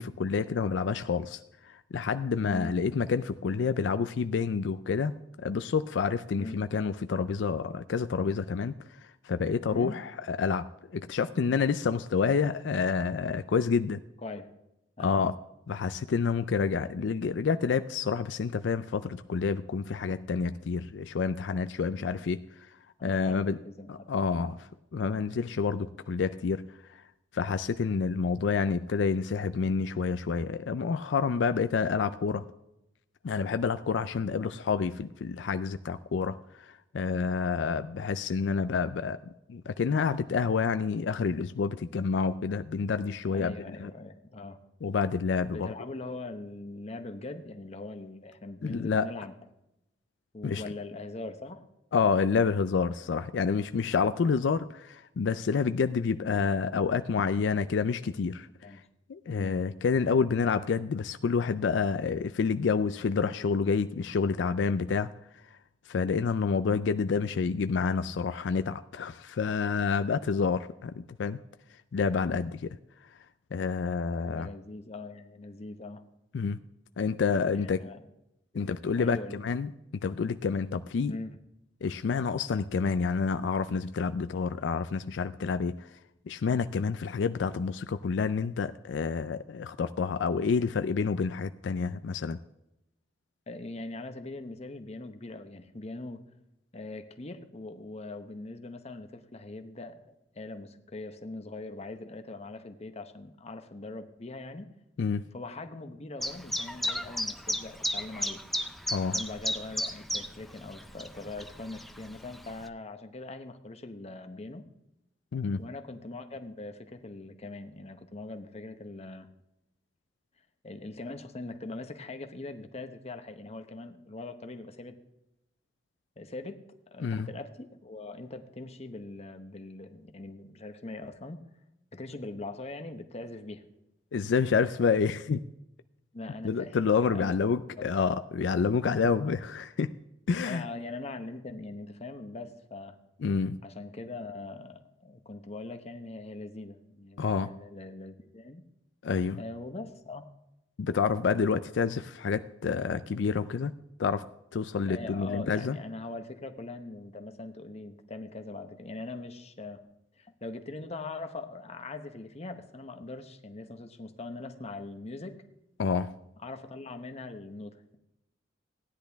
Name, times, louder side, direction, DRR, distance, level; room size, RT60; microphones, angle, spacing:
voice 1, 0.0-5.2 5.4-8.7 9.2-14.0 15.0-15.3 15.7-22.4 23.0-23.6 23.9-24.6 24.9-26.6 26.9-27.0 27.3-32.4 33.2-39.2 39.5-43.9 44.8-45.7 48.6-49.1 50.4-50.6 51.9-58.5 59.1-65.1 65.9-71.4 71.9-72.8 73.5-74.5 76.3-76.6 77.0-77.8 78.5-81.2 81.8-85.9 86.3-92.4 105.0-105.3 108.9-109.2 115.3-115.6 127.0-127.3 134.1-135.4 136.4-139.9 140.3-140.6 143.2-143.6 147.2-147.5 149.0-149.4 150.8-154.2 154.5-155.8 165.8-166.1, left 5 dB, 80° left, 11 dB, 0.4 m, -28 dB
voice 2, 2.4-2.8 6.3-6.6 9.7-10.0 14.2-14.5 15.0-15.3 22.0-22.3 23.0-24.5 34.4-34.6 43.3-44.6 45.5-49.3 50.3-51.6 58.6-58.8 59.3-59.6 74.3-76.0 77.4-78.1 78.5-78.7 79.0-79.4 81.1-81.4 93.5-96.2 96.7-104.7 105.3-108.4 109.1-114.6 115.6-119.3 120.6-125.0 126.2-126.6 126.9-131.4 131.9-133.6 136.1-137.9 138.8-139.4 140.4-142.9 143.6-148.6 149.4-150.3 154.9-159.8 160.2-165.4 166.4-168.0, left 2 dB, 35° left, 7 dB, 0.9 m, -41 dB
Chirp tweet, 106.2-112.7, left 1 dB, ahead, 0.5 m, -34 dB
16.0 x 10.0 x 3.5 m, 0.87 s
head